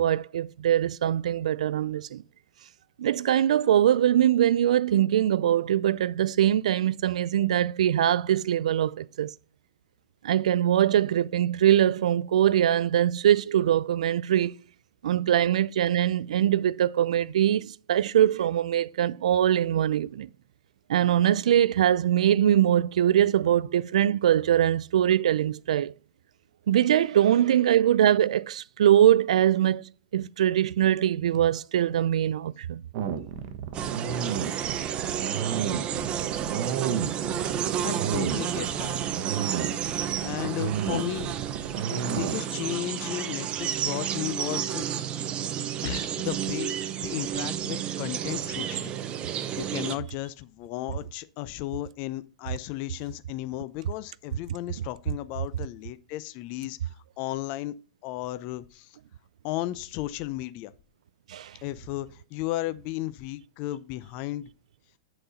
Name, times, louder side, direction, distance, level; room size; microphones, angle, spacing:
voice 1, 0.0-2.2 3.0-9.3 10.2-14.5 15.0-20.3 20.9-25.9 26.7-32.8 61.3-61.5, right 11 dB, 85° right, 0.3 m, -22 dB
sound 1, 32.9-42.4, right 8 dB, 55° right, 1.2 m, -31 dB
sound 2, 33.7-50.0, right 9 dB, 30° right, 0.7 m, -31 dB
voice 2, 37.8-39.0 40.2-41.3 41.9-45.2 45.8-49.0 49.3-57.7 58.0-59.0 59.4-60.7 61.6-64.5, left 16 dB, 45° left, 0.5 m, -34 dB
7.9 x 4.3 x 5.0 m
supercardioid pair, 135°, 4 cm